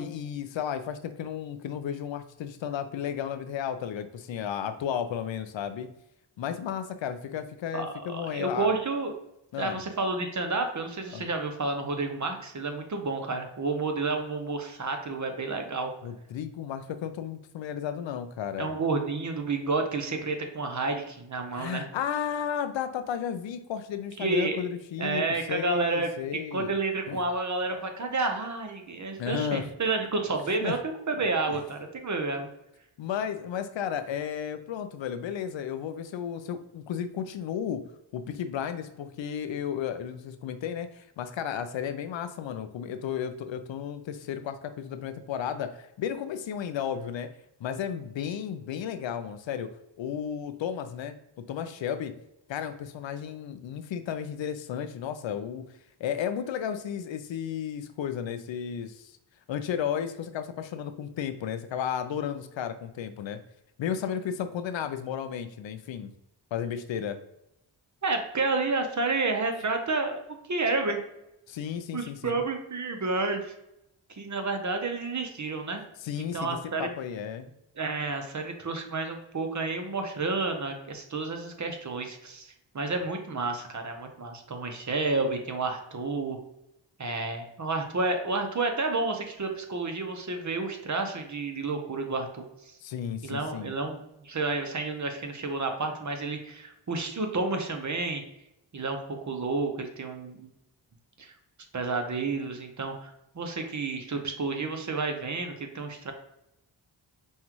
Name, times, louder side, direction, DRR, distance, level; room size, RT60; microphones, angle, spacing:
voice 1, 0.0-5.9 6.4-8.7 9.5-9.8 11.1-11.3 16.0-18.7 21.5-26.7 27.1-27.2 29.2-29.7 30.6-30.8 31.5-31.6 33.0-37.8 38.1-47.3 47.6-49.7 50.0-51.2 51.5-52.1 52.5-55.6 56.0-59.1 59.5-63.4 63.8-66.1 66.5-67.2 71.5-72.4 76.0-77.5 92.8-93.7, left 8 dB, 70° left, 10 dB, 0.5 m, -33 dB
voice 2, 7.7-9.1 9.6-15.9 18.6-21.8 24.2-24.7 25.0-30.8 31.1-32.5 68.0-71.0 71.9-73.4 74.1-75.8 76.3-76.9 77.8-86.4 87.0-92.4 93.2-98.2 98.7-100.5 101.2-101.3 101.7-106.1, right 3 dB, 40° right, 5 dB, 0.8 m, -30 dB
5.4 x 2.4 x 2.9 m, 0.85 s
cardioid pair, 55°, 47 cm